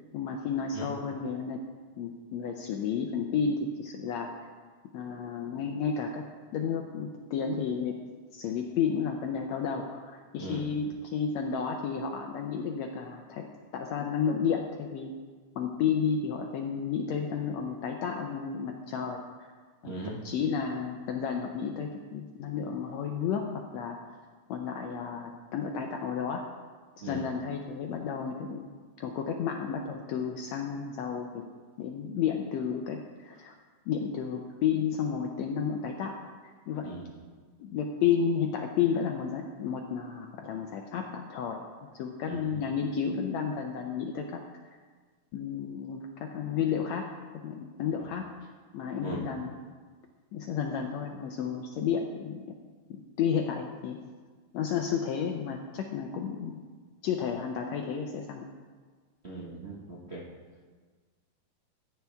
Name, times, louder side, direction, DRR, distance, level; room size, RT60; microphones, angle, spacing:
voice 1, 0.1-1.6 2.0-4.3 4.9-6.2 6.5-8.0 8.3-13.5 13.7-15.1 15.6-19.2 19.8-24.0 24.5-26.4 27.0-28.7 29.0-31.4 31.8-33.5 33.9-36.2 36.7-36.9 37.6-41.6 41.9-44.4 45.3-47.1 47.4-48.3 48.7-49.5 50.3-52.4 52.9-54.0 54.5-56.6 57.0-58.5, left 7 dB, 75° left, 3 dB, 1.6 m, -32 dB
voice 2, 19.8-20.2 27.0-27.3 36.8-37.1 42.3-42.6 48.0-48.1 49.0-49.2 59.2-60.2, right 2 dB, 50° right, -6 dB, 0.7 m, -39 dB
15.0 x 9.6 x 3.5 m, 1.5 s
omnidirectional pair, 3.7 m